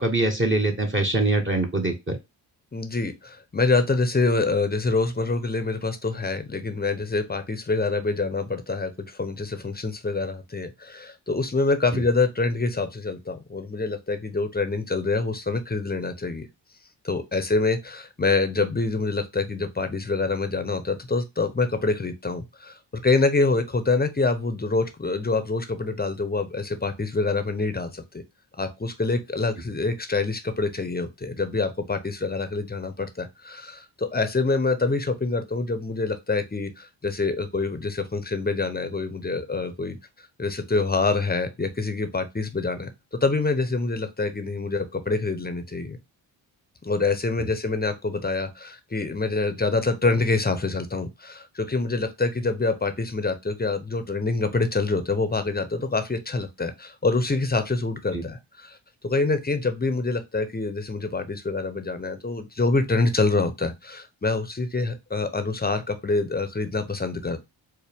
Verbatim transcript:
कभी ऐसे ले लेते हैं फैशन या ट्रेंड को देखकर? जी, मैं ज़्यादातर जैसे अ, जैसे रोज़मर्रा के लिए मेरे पास तो है, लेकिन मैं जैसे पार्टीज़ वगैरह में जाना पड़ता है, कुछ फंक जैसे फंक्शंस वगैरह आते हैं, तो उसमें मैं काफ़ी जी। ज़्यादा ट्रेंड के हिसाब से चलता हूँ और मुझे लगता है कि जो ट्रेंडिंग चल रहा है, वो उस समय खरीद लेना चाहिए। तो ऐसे में मैं जब भी जो मुझे लगता है कि जब पार्टीज़ वगैरह में जाना होता है, तो तो तब मैं कपड़े खरीदता हूँ। और कहीं न कहीं हो एक होता है ना कि आप वो द रोज़ जो आप रोज़ कपड़े डालते हो, वो आप ऐसे पार्टीज़ वगैरह में नहीं डाल सकते। आपको उसके लिए एक अलग जी। से एक स्टाइलिश कपड़े चाहिए होते हैं, जब भी आपको पार्टीज़ वगैरह के लिए जाना पड़ता है। तो ऐसे में मैं तभी शॉपिंग करता हूँ जब मुझे लगता है कि जैसे अ, कोई जैसे फंक्शन पे जाना है, कोई मुझे अ, कोई जैसे त्योहार है या किसी की पार्टीज़ पे जाना है, तो तभी मैं जैसे मुझे लगता है कि नहीं मुझे अब कपड़े खरीद लेने चाहिए। और ऐसे में जैसे मैंने आपको बताया कि मैं ज ज़्यादातर ट्रेंड के हिसाब से चलता हूँ। क्योंकि मुझे लगता है कि जब भी आप पार्टीज़ में जाते हो कि आप जो ट्रेंडिंग कपड़े चल रहे होते हैं, वो पा के जाते हो तो काफ़ी अच्छा लगता है और उसी के हिसाब से सूट जी। करता है। तो कहीं न कहीं जब भी मुझे लगता है कि जैसे मुझे पार्टीज़ वगैरह में जाना है, तो जो भी ट्रेंड चल रहा होता है, मैं उसी के अ, अनुसार कपड़े अ, खरीदना पसंद कर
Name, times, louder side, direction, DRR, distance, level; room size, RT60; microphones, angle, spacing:
voice 1, 0.0-2.2 11.9-12.0 58.1-58.2, right 2 dB, 25° right, 5 dB, 1.0 m, -23 dB
voice 2, 2.7-16.5 17.0-28.2 28.6-42.9 43.2-46.0 46.8-58.8 59.0-67.4, left 3 dB, 20° left, 10 dB, 0.7 m, -26 dB
4.5 x 2.1 x 3.4 m, 0.23 s
supercardioid pair, 40°, 50 cm